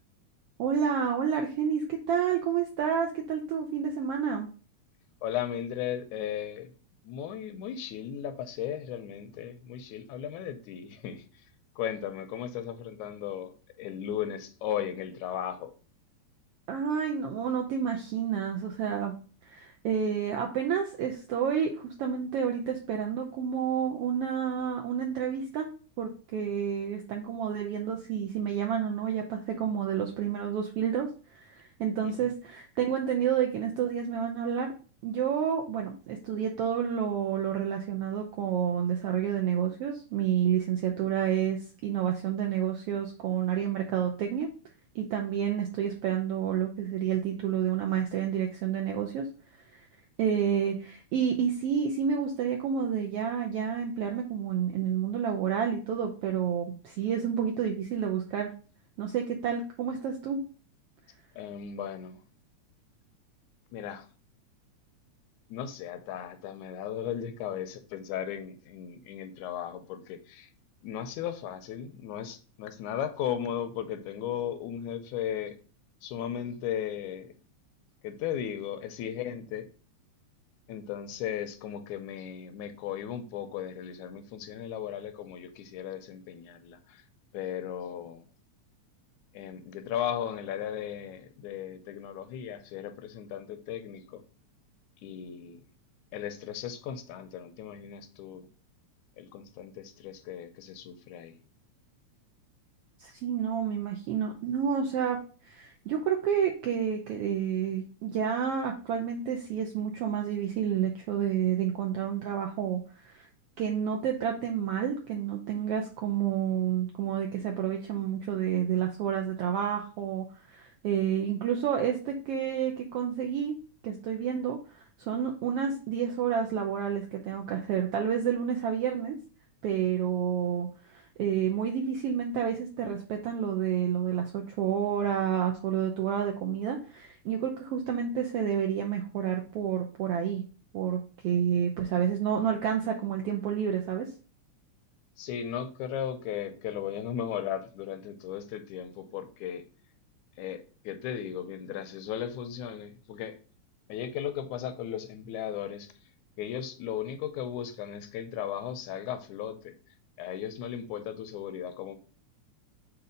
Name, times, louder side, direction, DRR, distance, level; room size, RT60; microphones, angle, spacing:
voice 1, 0.6-4.5 16.7-19.1 19.4-25.7 26.0-34.7 35.0-44.5 44.9-49.3 49.7-49.9 50.2-58.5 59.0-60.4 103.0-105.2 105.5-113.3 113.6-123.6 123.8-129.2 129.6-140.4 140.7-144.1, right 8 dB, 80° right, 3 dB, 1.3 m, -29 dB
voice 2, 5.2-6.7 7.0-11.2 11.8-15.7 32.0-32.3 61.4-62.2 63.7-64.1 65.5-70.5 70.8-75.6 76.0-77.3 78.0-79.7 80.7-87.0 87.3-88.3 89.3-94.2 95.0-95.6 96.1-98.5 99.2-101.4 145.2-149.6 150.4-153.4 153.9-155.9 156.4-159.7 160.2-162.0, left 9 dB, 85° left, 9 dB, 2.0 m, -36 dB
6.7 x 2.8 x 5.1 m, 0.38 s
omnidirectional pair, 3.4 m